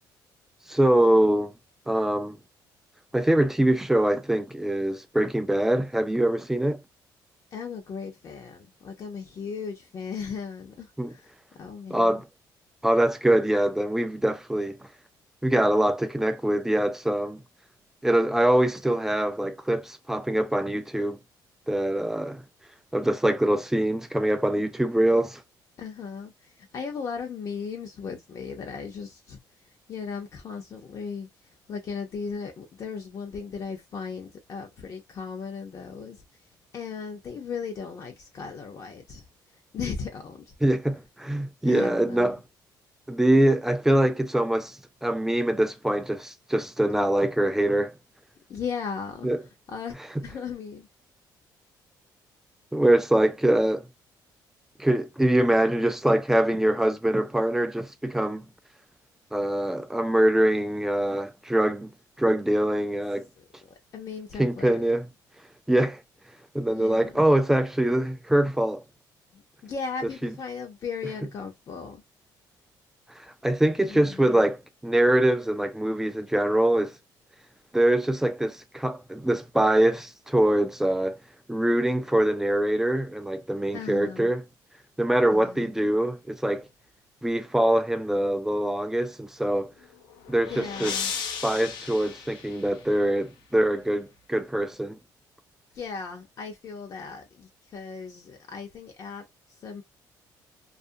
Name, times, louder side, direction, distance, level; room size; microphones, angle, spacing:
voice 1, 0.7-1.5 1.9-2.4 3.1-6.8 11.0-11.1 11.9-12.2 12.8-14.8 15.4-17.4 18.0-21.2 21.7-22.4 22.9-25.4 40.6-42.4 43.1-44.8 45.0-47.9 49.2-49.4 52.7-53.9 54.8-58.4 59.3-61.9 62.2-63.3 64.4-65.0 65.7-66.0 66.5-68.8 73.4-76.9 77.7-81.2 81.5-84.4 85.0-86.7 87.2-89.7 90.3-90.9 91.4-95.0, right 1 dB, 5° right, 0.3 m, -23 dB
voice 2, 7.5-12.2 25.8-29.4 29.6-36.2 36.7-39.3 39.7-40.5 41.7-42.3 48.5-49.3 49.7-50.9 63.4-64.8 66.7-67.1 69.3-72.0 73.9-74.5 83.7-84.3 85.3-85.7 90.5-91.1 95.7-99.2 99.6-99.8, left 5 dB, 45° left, 0.6 m, -37 dB
sound 1, 89.8-93.2, left 6 dB, 85° left, 0.6 m, -36 dB
2.4 x 2.1 x 2.6 m
cardioid pair, 130°, 8 cm